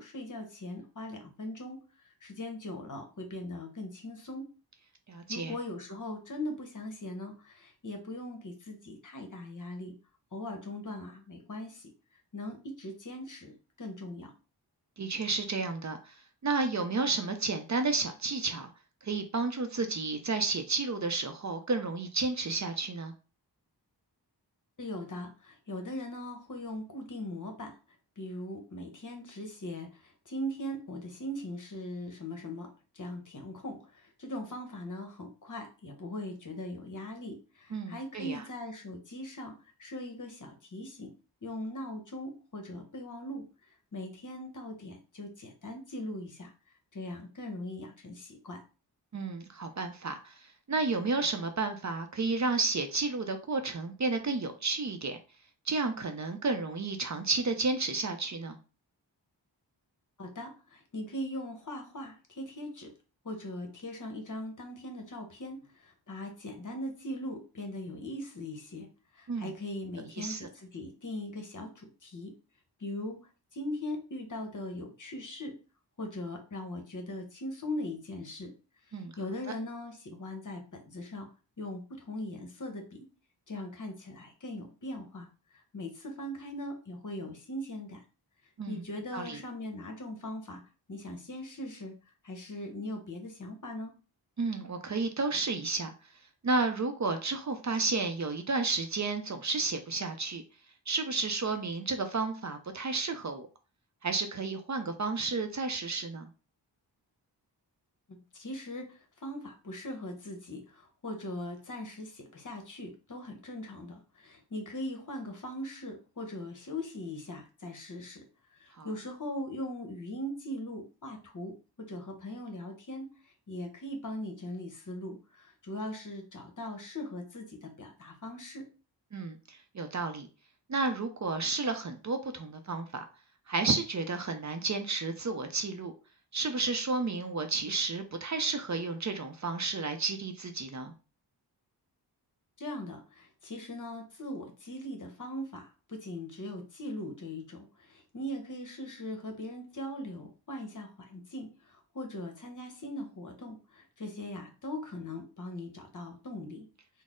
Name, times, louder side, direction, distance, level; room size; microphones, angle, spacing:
voice 1, 0.0-1.8 2.2-4.5 5.3-9.9 10.3-11.9 12.3-14.3 24.8-27.7 28.2-39.5 39.8-41.1 41.4-43.5 43.9-46.5 46.9-48.6 60.2-62.9 63.2-68.9 69.1-72.3 72.8-73.2 73.5-75.6 76.0-78.5 78.9-81.3 81.6-83.1 83.5-85.3 85.7-88.0 88.7-90.6 90.9-91.9 92.2-93.9 108.3-118.3 118.5-128.7 142.6-156.7, left 1 dB, 45° left, 0.9 m, -40 dB
voice 2, 5.1-5.5 15.0-16.1 16.4-18.7 19.0-23.1 37.7-38.4 49.1-50.3 50.7-55.2 55.7-58.6 69.3-69.5 70.2-70.4 78.9-79.1 88.6-88.8 89.1-89.4 94.4-95.9 96.4-100.4 100.9-103.5 104.0-106.3 118.8-118.9 129.1-130.3 130.7-133.0 133.5-135.9 136.3-140.9, right 3 dB, 45° right, 0.5 m, -32 dB
4.0 x 2.0 x 3.7 m
wide cardioid pair, 90°, 42 cm